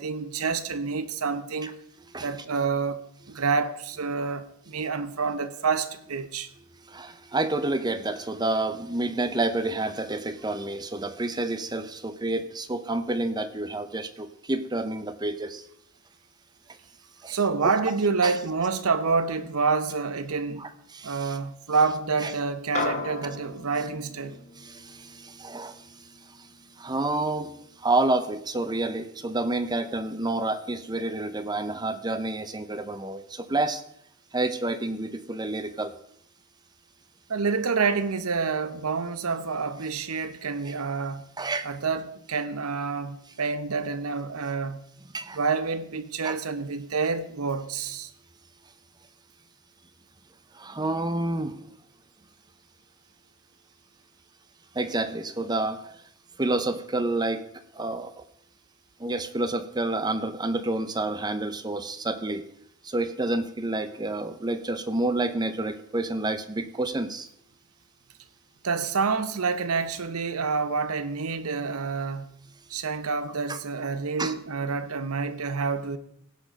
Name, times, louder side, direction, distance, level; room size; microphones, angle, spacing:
voice 1, 0.0-1.7 2.2-6.5 17.3-20.7 21.0-24.4 37.3-41.2 41.6-44.8 45.3-48.1 68.6-72.3 72.7-76.0, right 4 dB, 80° right, 0.9 m, -28 dB
voice 2, 6.9-15.6 17.2-17.4 18.2-18.3 20.6-21.4 22.2-22.3 24.6-26.1 26.4-26.5 26.8-33.8 34.3-35.9 40.7-40.8 41.4-41.7 45.1-45.4 46.2-46.4 50.5-51.6 54.7-55.9 56.4-57.4 57.7-58.2 59.0-62.5 62.8-67.3 73.5-73.6 74.2-74.3, right 2 dB, 20° right, 0.6 m, -29 dB
sound 1, 22.7-27.4, left 4 dB, 30° left, 1.4 m, -37 dB
17.0 x 6.4 x 5.3 m
head